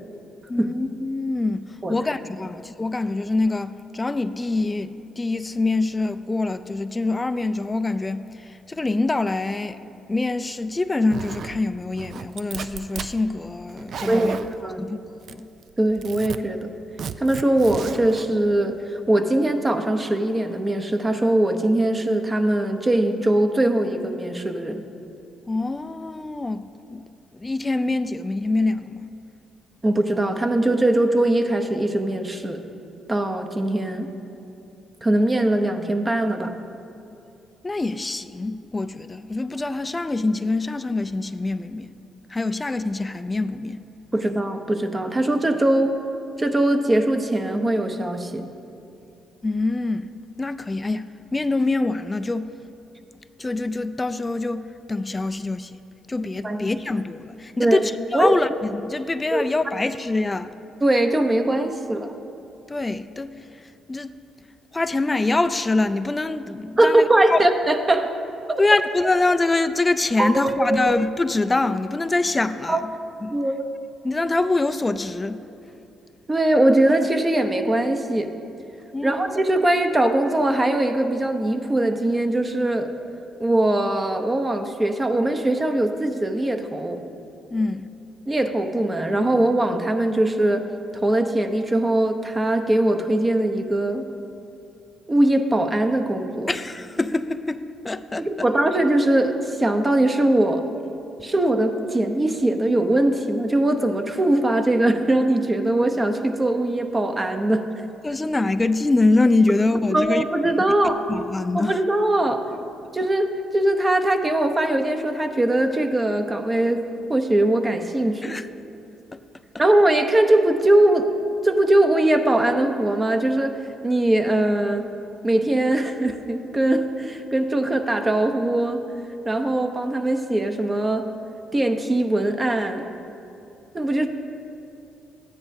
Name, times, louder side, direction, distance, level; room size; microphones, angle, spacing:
voice 1, 0.5-1.6 1.9-9.8 10.1-14.4 14.8-15.0 15.3-15.5 25.5-26.6 26.9-27.0 27.3-29.1 37.6-41.9 42.3-43.8 49.4-50.1 50.4-51.1 51.3-52.5 53.4-55.7 56.1-60.5 62.7-63.6 63.9-64.1 64.7-67.4 68.6-72.8 73.2-73.4 74.0-75.4 78.9-79.3 87.5-87.9 96.5-98.5 108.0-110.2 111.1-111.8 118.2-118.5, left 2 dB, 20° left, 0.4 m, -24 dB
Zipper (clothing), 11.1-11.6 12.0-13.1 13.7-14.6 15.2-15.6 15.9-16.4 17.0-18.2, right 7 dB, 65° right, 0.3 m, -34 dB
voice 2, 14.1-14.9 15.8-16.7 17.2-18.8 19.1-24.8 29.8-32.6 33.1-34.1 35.0-36.5 44.1-45.9 46.4-48.5 56.4-56.6 57.6-57.8 58.1-58.3 59.3-59.4 60.8-62.1 66.8-68.1 68.5-68.6 70.2-70.8 72.7-72.8 73.3-73.7 76.3-78.3 79.0-82.9 83.4-87.0 88.3-90.6 91.0-94.0 95.1-96.5 98.2-100.6 101.2-107.7 109.9-111.0 111.5-112.4 112.9-116.8 117.1-118.4 119.6-121.1 121.4-123.5 123.8-124.8 125.2-128.8 129.2-131.1 131.5-132.8 133.7-134.1, right 1 dB, 25° right, 0.8 m, -21 dB
14.0 x 9.6 x 2.7 m
supercardioid pair, 70°, 0 cm